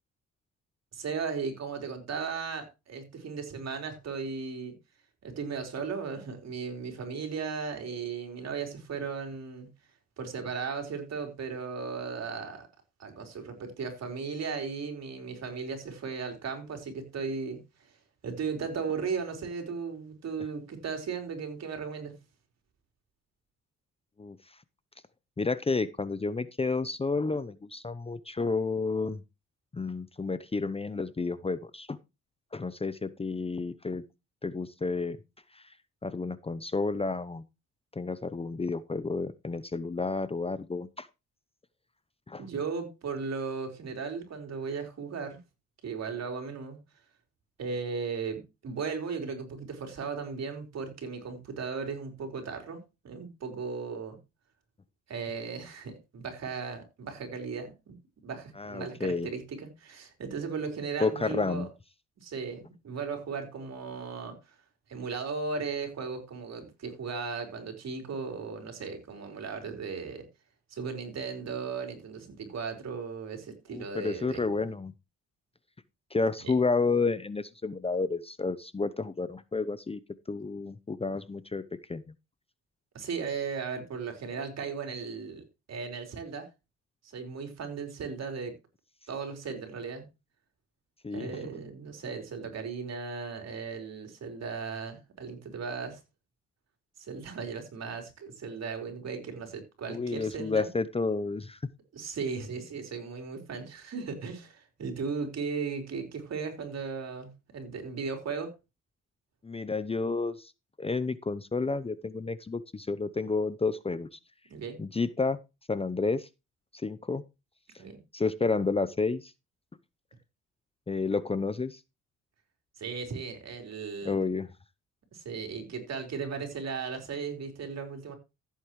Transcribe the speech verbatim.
Sebas, y como te contaba, este fin de semana estoy, estoy medio solo. Mi, mi familia y mi novia se fueron por separado, ¿cierto? Pero a- a- con sus respectivas familias y mi, mi familia se fue al campo, así que estoy, estoy un tanto aburrido. No sé, tú, tú qué estás haciendo, qué, qué me recomiendas. Uf. Mira que cuando yo me quedo solo me gusta mucho mm, sumergirme en los videojuegos. No sé si a ti te, te guste alguna consola o tengas algún videojuego en el celular o algo. Yo, por lo general, cuando voy a jugar, que igual lo hago a menudo, Eh, vuelvo, yo creo que un poquito forzado también porque mi computador es un poco tarro, es un poco eh, baja, baja calidad, bajas, Ah, malas ok. características. Entonces por lo general Poca RAM. vuelvo, sí, vuelvo a jugar como emuladores, juegos como que jugaba cuando chico, o no sé, como emuladores de Super Nintendo, Nintendo sesenta y cuatro, ese Uh, estilo pero de, eso es re de- bueno. ¿Qué has sí. jugado de- en esos emuladores? ¿Has vuelto a jugar un juego así que tú jugabas mucho de pequeño? Sí, eh, a ver, por lo general caigo en el, en el Zelda. Soy muy fan del Zelda, de todos los Zelda en realidad. Sí. Eh, no sé, el Zelda Ocarina, el Zelda A Link to the Past, Zelda Majora's Mask, Zelda Wind Waker, no sé, Uy, cualquier los Zelda. jugaste todos. Sí, sí, sí, soy muy, muy fan. ¿Y tú qué, qué, qué juegas cuando en, en videojuegos? Mira, yo s- en mi consola ya tengo un Xbox y solo tengo dos juegos. Ok, Gita, San Andrés, cinco. ok. Estoy esperando la seis. Eh, ¿lo conoces? Sí, sí, el... Obvio. Sí, ¿y qué tal? ¿Qué te parece la, la seis? ¿Viste los últimos?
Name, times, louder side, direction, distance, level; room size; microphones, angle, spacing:
voice 1, 0.9-4.7 5.2-9.7 10.2-12.7 13.0-18.0 18.2-22.2 42.4-45.4 45.8-46.8 47.6-54.2 55.1-58.0 58.2-61.7 62.2-64.3 64.9-70.3 70.7-74.6 76.4-76.5 82.9-86.5 87.0-88.5 89.1-90.1 91.1-96.0 97.0-100.7 101.9-108.5 114.5-114.8 117.8-118.0 122.8-124.2 125.1-128.2, right 5 dB, 60° right, 4.3 m, -36 dB
voice 2, 24.2-24.6 25.4-29.2 29.7-32.0 32.5-34.0 34.4-35.2 35.5-35.7 36.0-37.4 37.9-41.1 42.3-42.4 58.6-59.3 61.0-61.7 73.7-74.9 76.1-80.0 80.3-81.6 81.9-82.0 91.0-91.3 99.9-101.6 109.4-110.5 110.8-114.2 114.8-115.4 115.7-116.3 116.7-117.2 117.7-117.8 118.1-119.3 120.9-121.8 124.0-124.5, left 4 dB, 20° left, 0.7 m, -31 dB
14.5 x 8.3 x 3.1 m
cardioid pair, 90°, 30 cm